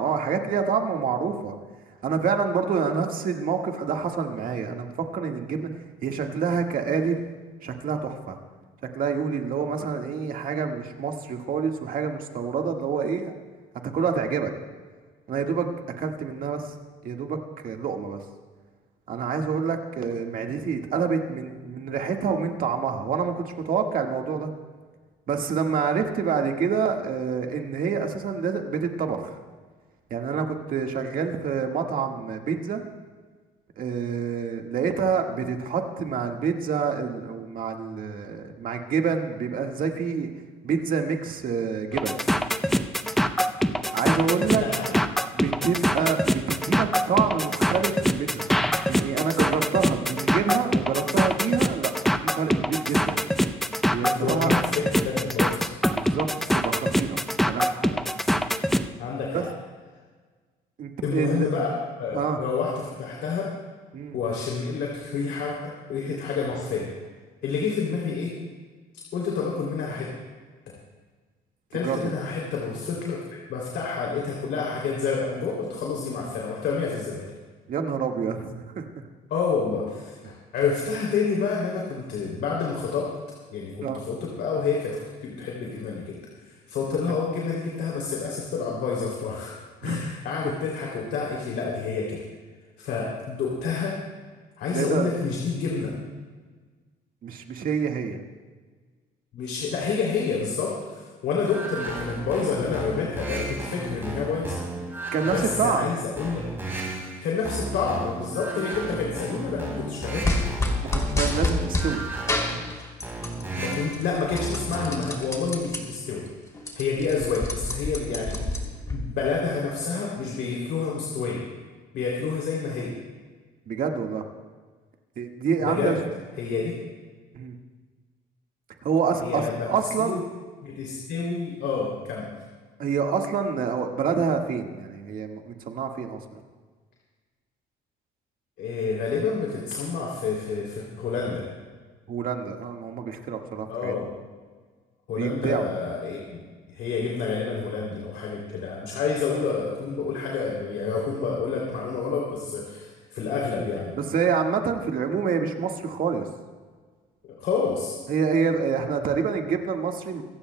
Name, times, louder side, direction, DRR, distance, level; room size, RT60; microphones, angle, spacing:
voice 1, 0.0-1.6 2.0-5.7 6.0-7.2 7.6-8.4 8.9-13.3 13.9-14.5 15.3-15.7 16.0-16.7 17.0-17.4 17.6-18.2 19.1-24.5 25.3-29.3 30.1-32.8 33.8-40.3 40.6-42.2 43.9-44.7 45.3-48.4 48.9-51.9 52.2-53.2 53.9-54.5 55.9-57.2 57.5-58.0 59.3-59.4 60.8-61.5 62.1-62.4 63.9-64.2 71.8-72.1 77.7-78.9 83.8-84.0 89.8-90.1 94.7-95.1 97.2-98.2 105.1-105.9 108.6-108.7 110.9-112.1 123.7-124.3 125.2-126.0 127.3-127.6 128.8-129.4 129.7-130.2 132.8-136.4 142.1-143.9 145.2-145.7 154.0-156.3 158.1-160.2, right 6 dB, 55° right, 4 dB, 1.6 m, -27 dB
Pcyc bottlecap pop drums, 41.9-58.9, equal, ahead, 0.6 m, -24 dB
voice 2, 44.6-45.0 54.0-55.7 59.0-59.5 61.0-63.5 64.1-66.9 67.4-68.3 68.9-70.1 70.7-70.8 71.7-77.3 79.3-83.1 83.5-89.5 89.8-92.2 92.8-94.0 94.6-95.9 99.3-104.6 105.2-106.4 107.2-110.4 113.5-116.2 116.7-121.4 121.9-122.9 125.6-126.0 126.4-126.8 129.2-130.2 130.6-132.3 138.6-141.4 143.7-144.1 145.1-153.9 157.2-158.0, left 5 dB, 75° left, -2 dB, 3.0 m, -29 dB
sound 1, 101.4-115.2, right 2 dB, 15° right, 3.7 m, -34 dB
sound 2, 110.2-111.9 112.3-113.4 113.7-115.8 116.2-116.3 116.5-119.0, left 2 dB, 20° left, 2.8 m, -27 dB
25.5 x 15.5 x 2.2 m, 1.4 s
cardioid pair, 110°, 17 cm